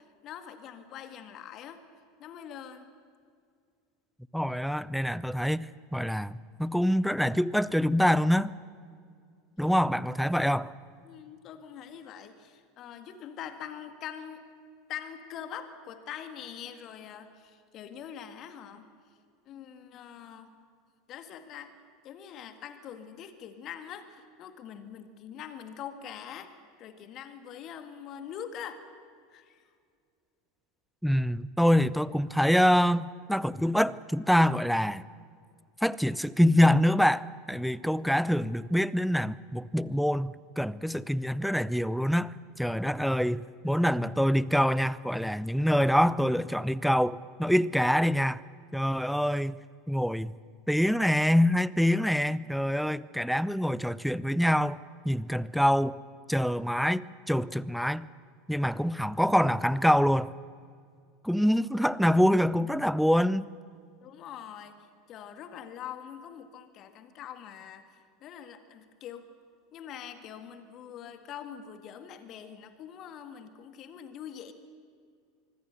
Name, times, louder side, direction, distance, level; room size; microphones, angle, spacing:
voice 1, 0.2-1.8 2.2-2.9 11.0-14.4 14.9-18.9 19.5-20.5 21.1-21.8 22.0-26.5 26.8-28.9 29.3-29.7 64.0-69.3 69.7-74.5, left 9 dB, 45° left, 1.9 m, -43 dB
voice 2, 4.3-8.5 9.6-10.7 31.0-35.0 35.8-48.4 48.7-49.6 49.9-50.3 50.7-56.0 56.3-58.1 58.5-60.3 61.2-63.5, equal, ahead, 0.6 m, -25 dB
25.0 x 24.0 x 6.8 m
figure-of-eight pair, 80°, 0 cm